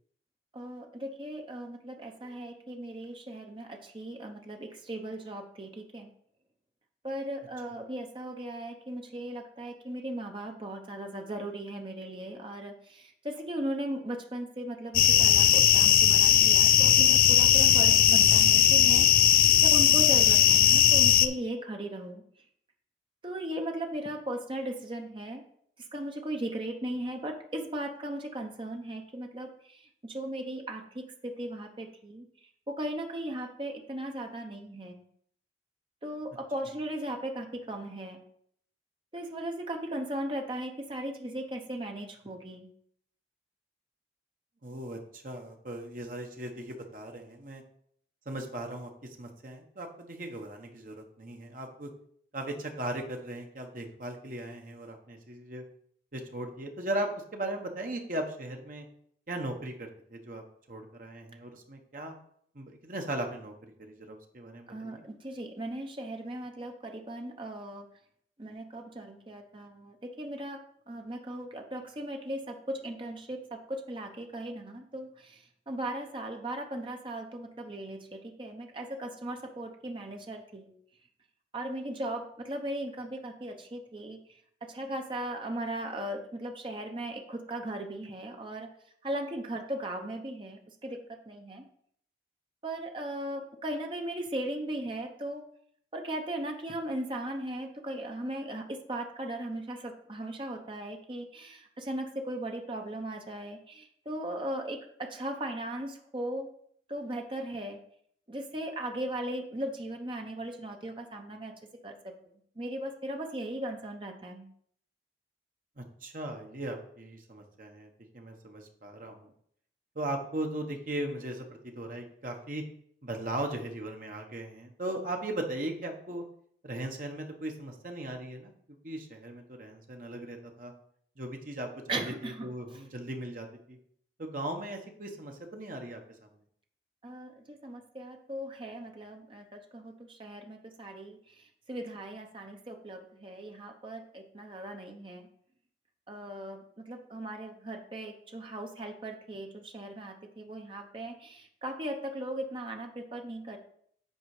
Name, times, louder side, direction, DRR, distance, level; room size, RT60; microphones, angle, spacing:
voice 1, 0.5-6.1 7.0-22.2 23.2-25.4 25.8-32.3 32.7-35.0 36.0-38.2 39.1-42.7 64.7-67.8 68.4-70.6 70.9-80.7 81.5-88.7 89.0-91.0 91.3-91.6 92.6-95.4 95.9-106.5 106.9-107.8 108.3-111.5 111.8-112.1 112.6-114.5 131.9-132.8 137.0-145.3 146.1-153.6, right 1 dB, 30° right, 3 dB, 0.9 m, -38 dB
sound 1, 14.9-21.3, left 10 dB, 50° left, 0.4 m, -19 dB
voice 2, 44.6-47.6 48.2-51.9 52.3-55.6 56.1-58.9 59.3-62.1 62.5-65.0 115.8-119.3 119.9-121.5 121.7-122.6 123.0-126.2 126.6-128.5 128.8-130.7 131.2-133.8 134.2-136.0, right 1 dB, 45° right, 3 dB, 1.1 m, -38 dB
8.2 x 4.8 x 4.8 m, 0.65 s
head